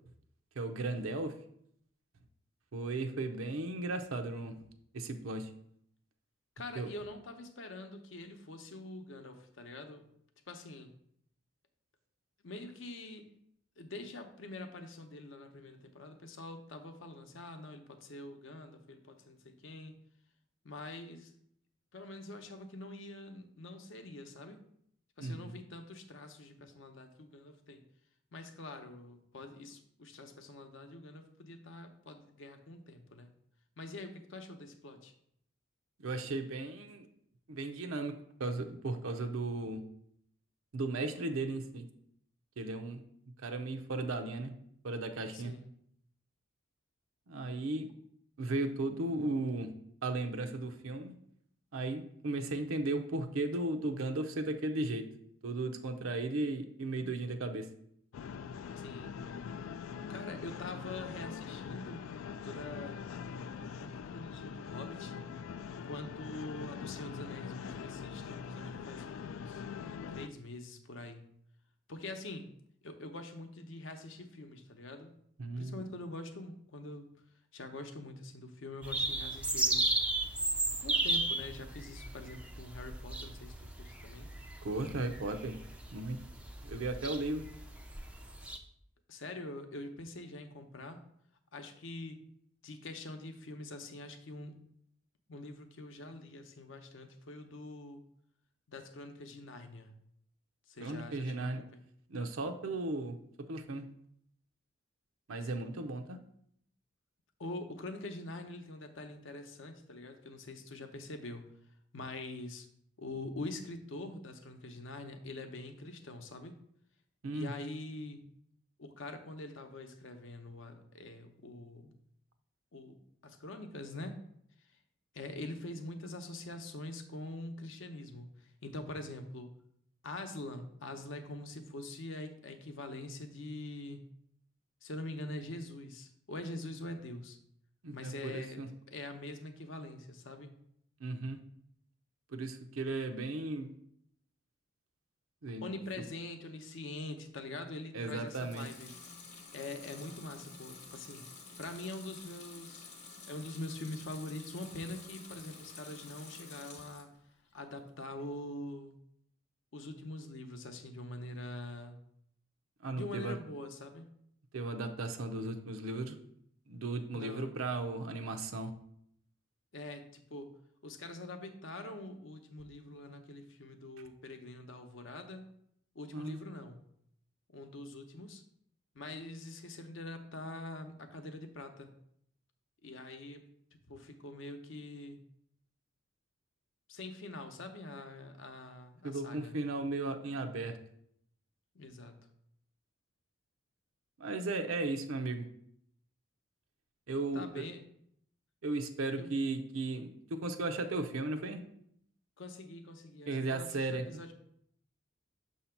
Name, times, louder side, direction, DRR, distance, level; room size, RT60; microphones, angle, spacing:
voice 1, 0.6-1.3 2.7-4.5 4.9-5.5 6.7-6.9 25.2-25.5 36.0-37.1 37.5-39.8 40.7-41.9 42.6-43.0 43.4-44.5 44.8-45.5 47.3-47.9 48.4-49.7 50.0-51.1 51.7-55.1 55.4-57.7 75.4-75.8 84.6-85.5 85.9-86.2 86.6-87.4 100.8-101.6 102.1-103.1 103.5-103.9 105.3-106.2 117.2-117.5 137.8-138.7 141.0-141.4 142.3-143.7 145.4-145.6 146.0-146.1 147.9-148.7 162.8-163.3 164.5-166.2 166.7-168.7 176.1-176.4 189.0-190.8 194.2-195.5 197.1-197.7 198.6-201.6 203.3-204.1, right 2 dB, 85° right, 5 dB, 0.6 m, -36 dB
voice 2, 6.6-10.1 10.5-10.9 12.4-13.3 13.8-19.9 20.6-21.3 21.9-24.6 25.2-27.8 28.3-33.3 33.8-35.1 45.3-45.7 58.8-59.1 60.1-62.0 62.4-63.0 63.5-65.1 65.8-69.6 70.1-71.3 71.9-72.5 72.8-75.1 75.6-77.1 77.5-79.8 80.8-84.3 89.1-91.0 91.5-92.2 92.6-94.5 95.3-98.0 98.7-99.9 100.7-101.8 107.4-111.5 111.9-112.7 113.0-116.6 117.3-118.2 118.8-121.9 122.7-123.0 123.2-124.2 125.1-129.5 130.0-134.0 134.8-137.4 137.9-138.6 138.9-140.5 145.6-148.9 149.5-151.3 151.6-152.9 153.3-157.1 157.5-159.0 159.7-161.9 162.9-164.1 167.1-167.6 169.7-170.5 170.8-175.6 175.9-176.8 177.5-178.4 178.9-181.9 182.8-183.4 183.9-185.2 186.9-189.6 191.7-192.3 197.3-197.8 199.2-199.3 202.4-204.3, left 2 dB, 65° left, 7 dB, 0.7 m, -45 dB
sound 1, 58.1-70.3, left 6 dB, 85° left, 0.3 m, -43 dB
sound 2, 78.8-88.6, right 2 dB, 5° right, 0.3 m, -35 dB
Water tap faucet / Sink (filling or washing) / Liquid, 148.2-157.2 157.6-158.3, left 4 dB, 35° left, 0.9 m, -51 dB
6.6 x 2.8 x 5.7 m, 0.69 s
head